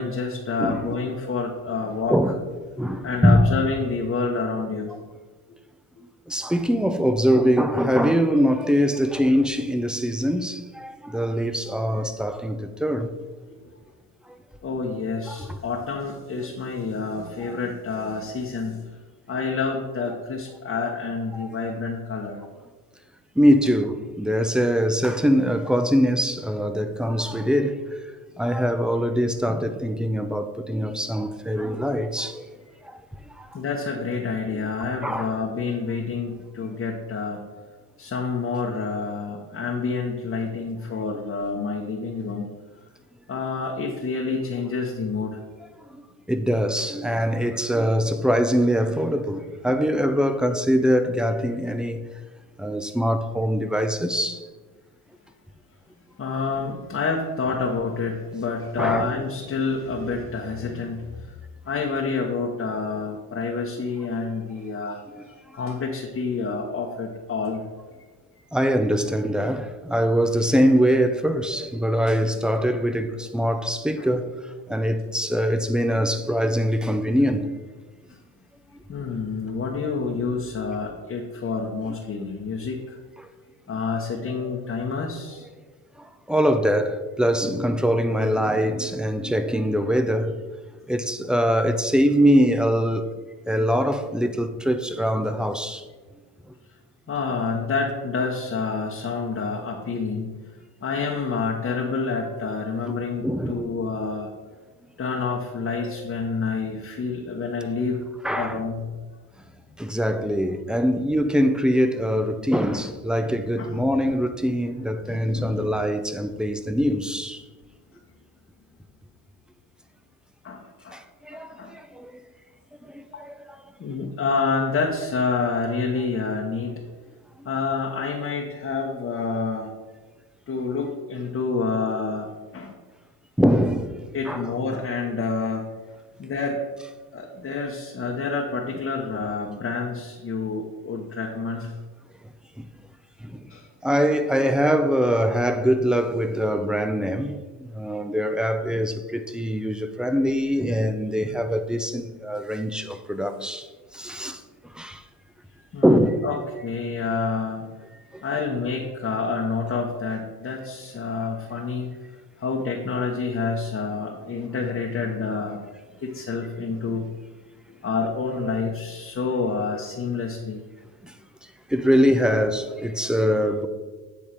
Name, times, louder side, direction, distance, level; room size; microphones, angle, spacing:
voice 1, 0.0-2.2 3.0-5.0 14.6-18.8 19.3-22.4 33.5-37.4 38.0-42.5 43.3-45.4 56.2-61.3 61.7-65.0 65.5-67.6 78.9-83.0 83.7-85.5 97.1-100.3 100.8-104.3 105.0-108.0 108.3-108.8 113.2-113.8 115.0-115.7 120.4-121.0 121.3-121.7 123.1-123.2 123.8-126.8 127.4-129.7 130.5-132.7 134.1-135.7 136.2-136.7 137.1-141.7 143.5-143.6 155.7-156.4 156.6-157.7 158.2-161.9 162.4-165.7 166.0-167.1 167.8-170.6, left 4 dB, 30° left, 0.9 m, -28 dB
voice 2, 2.1-2.4 2.8-3.5 6.3-13.1 14.3-14.4 15.3-15.6 21.3-21.5 23.4-28.1 28.4-32.4 32.8-33.0 33.3-33.6 35.0-35.4 45.8-46.0 46.3-52.0 52.6-54.5 58.8-59.2 65.1-65.2 65.5-65.7 68.5-77.5 86.0-90.5 90.9-93.2 93.5-95.9 96.4-96.5 102.9-103.0 103.2-103.6 108.2-108.6 109.8-117.4 120.9-122.2 122.8-123.6 127.4-127.5 133.4-134.0 134.3-134.5 142.6-142.7 143.2-143.5 143.8-155.0 155.8-156.3 158.1-158.2 171.0-171.1 171.7-173.7, equal, ahead, 0.4 m, -23 dB
8.3 x 3.6 x 4.4 m
supercardioid pair, 80°, 42 cm